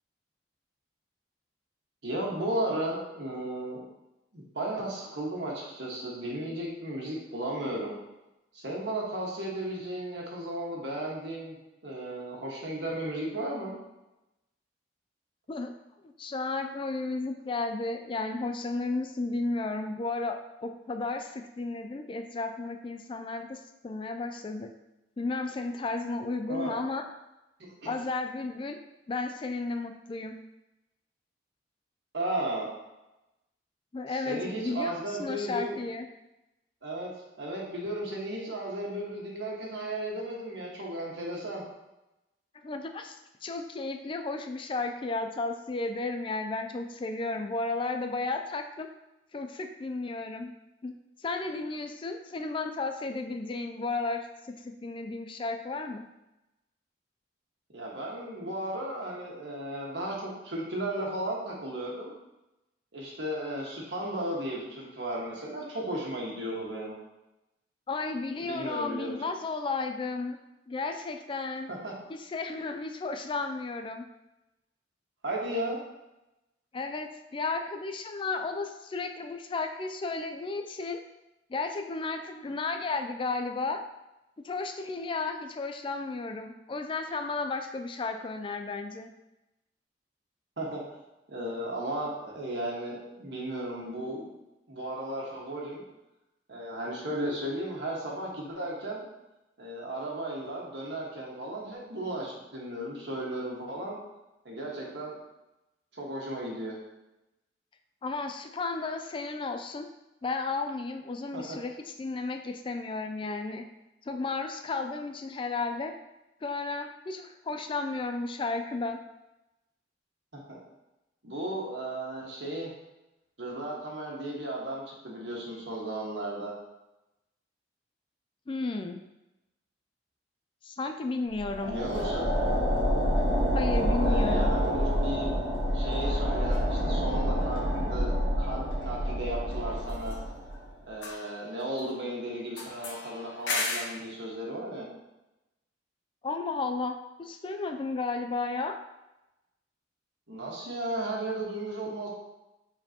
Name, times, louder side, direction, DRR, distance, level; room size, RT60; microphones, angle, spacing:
voice 1, 2.0-3.8 4.3-7.9 8.5-11.6 11.8-13.7 26.5-26.8 27.6-27.9 32.1-32.7 34.2-35.8 36.8-37.1 37.4-41.6 57.7-62.1 62.9-66.9 68.4-69.2 71.7-71.9 75.2-75.8 90.6-90.8 91.3-94.3 94.7-95.8 96.5-99.0 99.6-104.0 104.4-105.2 105.9-106.8 111.3-111.6 120.3-120.6 121.2-122.7 123.4-126.5 131.6-132.3 134.0-135.3 135.7-140.2 140.8-144.9 150.3-152.1, right 1 dB, 65° right, -3 dB, 1.5 m, -35 dB
voice 2, 16.0-20.4 20.6-24.7 25.2-27.0 27.8-28.8 29.1-30.4 33.9-36.1 42.6-48.9 49.3-50.5 50.8-51.0 51.2-56.1 67.9-70.4 70.7-71.7 72.1-74.0 76.7-81.0 81.5-83.8 84.4-89.1 108.0-109.9 110.2-113.6 114.1-115.9 116.4-119.0 128.5-129.0 130.6-131.8 133.5-134.5 146.2-148.8, left 3 dB, 25° left, 6 dB, 0.4 m, -33 dB
sound 1, 131.3-140.6, equal, 25° right, 2.0 m, -27 dB
sound 2, 136.5-136.7 139.9-140.7 140.9-142.0 142.6-144.1, left 3 dB, 80° left, 0.9 m, -36 dB
7.8 x 4.4 x 2.9 m, 0.96 s
head